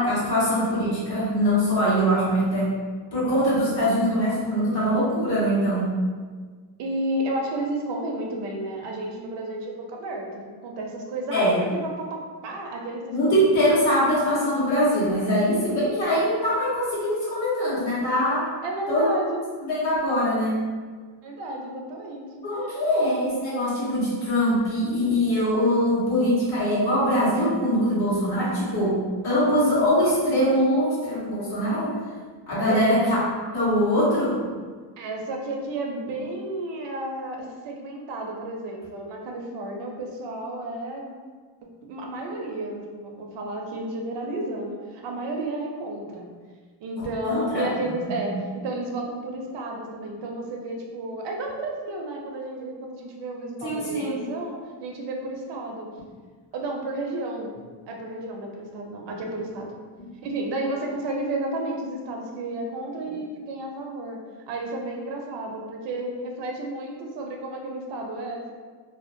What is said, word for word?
A situação política não só aí, eu acho, mas até por conta dos Estados Unidos no resto do mundo tá uma loucura, né, então. E eu acho que eles escondem muito bem, né? A gente no Brasil é de boca aberta. Acontece essas coisas, ai, É, pá, pá, pá, pá, ali eles o mundo escondem inteiro tudo. sabe da situação do Brasil, mas aí se bem que aí não tá mais conseguindo esconder tanto, né? Tá É todo mundo verdade, sabendo agora, né? verdade, exatamente. Como que é esse negócio tipo de Trump e, e o política é igual ao Brasil com o Lula e Bolsonaro? Tipo, ambos ou extremo um ou extremo Bolsonaro? A galera que apoia o outro? É, só que aqui é bem ah, segmentado, por exemplo. Na Califórnia, o pessoal é. A maioria, vou vou falar aqui generalizando, a maioria é contra. Então, e Contra? aqueles, é, então eles votam por estados também. Então você vê, tipo, é igual no Brasil, né? Quando a gente, quando a gente vê o Sim, resultado de sim. eleição, a gente vê por estado. Não, por região. É por região, não é por estado, não. Aqui é por estado. Enfim, daí você consegue ver exatamente os estados que é contra e quem é a favor. Aí isso é bem engraçado, porque reflete muito sobre como aquele estado é.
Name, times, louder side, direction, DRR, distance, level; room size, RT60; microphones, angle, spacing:
voice 1, 0.0-2.7 3.1-5.9 11.3-11.6 13.1-18.5 18.9-19.1 19.6-20.6 22.4-32.0 32.5-33.2 33.5-34.4 47.0-48.4 53.6-54.3, equal, 55° left, -9 dB, 1.3 m, -23 dB
voice 2, 6.8-11.5 11.8-13.5 18.6-19.4 21.2-22.4 32.7-33.0 35.0-41.2 41.9-46.3 46.8-55.9 56.5-57.5 57.9-59.7 60.2-64.2 64.5-68.5, right 2 dB, 65° right, 1 dB, 0.6 m, -32 dB
2.8 x 2.0 x 2.6 m, 1.5 s
cardioid pair, 125°, 45 cm